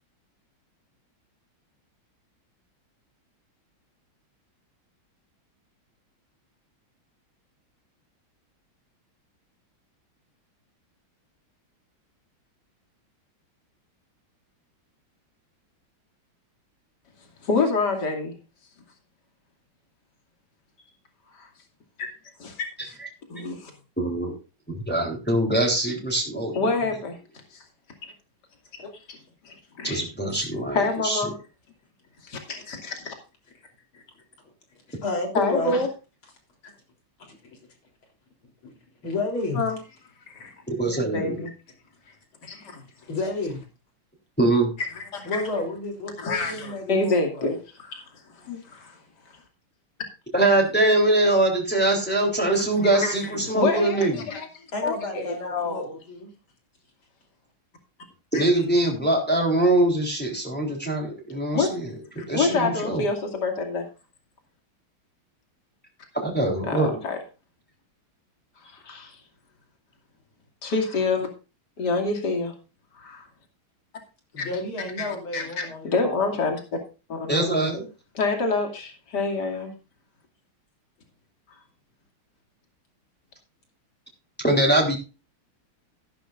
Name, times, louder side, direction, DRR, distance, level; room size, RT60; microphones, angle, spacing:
voice 1, 17.4-18.3 21.3-21.5 22.4-22.7 23.3-23.7 26.5-27.2 29.8-30.0 30.7-31.3 32.2-33.1 35.3-35.9 39.5-39.8 40.4-40.5 41.1-41.5 42.4-42.8 45.0-45.4 46.2-48.0 48.4-49.0 52.5-52.6 52.9-54.5 54.8-56.0 58.3-58.4 61.5-61.7 62.2-63.8 66.7-67.2 68.6-69.2 70.6-71.3 71.8-72.5 73.0-73.2 74.4-74.5 75.0-75.1 75.3-76.6 77.1-77.6 78.1-79.7, left 3 dB, 50° left, 4 dB, 3.2 m, -27 dB
voice 2, 24.0-24.3 24.7-26.7 29.8-31.2 40.8-41.4 44.4-44.7 50.3-54.3 58.3-61.9 62.3-63.0 66.1-67.0 77.3-77.9 84.4-85.0, right 2 dB, 5° left, 1 dB, 3.6 m, -23 dB
voice 3, 34.9-35.8 36.6-36.7 37.2-37.4 39.0-39.6 43.1-43.6 45.2-47.5 54.7-56.3 74.3-76.4, left 2 dB, 75° left, 2 dB, 4.6 m, -31 dB
14.5 x 11.0 x 2.6 m, 0.31 s
omnidirectional pair, 2.3 m